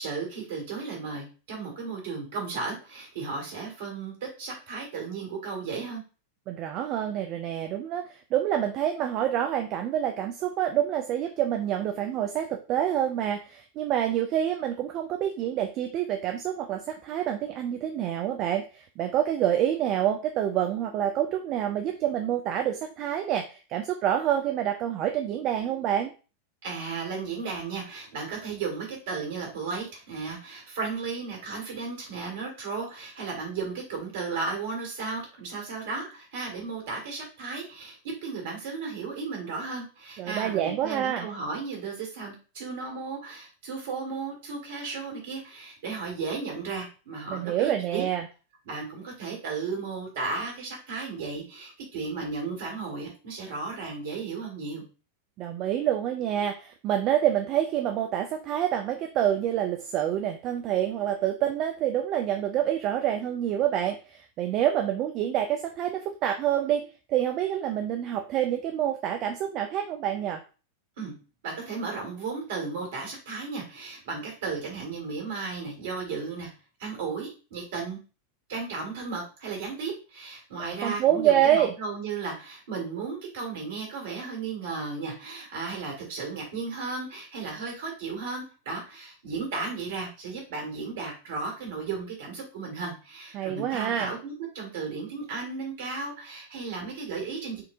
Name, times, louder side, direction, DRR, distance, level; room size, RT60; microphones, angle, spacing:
voice 1, 0.0-6.0 26.6-48.0 48.6-54.8 71.0-71.1 71.4-76.5 76.8-78.0 78.5-97.6, right 4 dB, 55° right, 0 dB, 1.7 m, -35 dB
voice 2, 6.5-26.1 40.2-41.3 47.3-48.3 55.4-70.4 80.6-81.7 93.3-94.1, right 11 dB, 35° right, 5 dB, 0.4 m, -27 dB
5.2 x 2.6 x 2.6 m, 0.34 s
figure-of-eight pair, 90°, 0 cm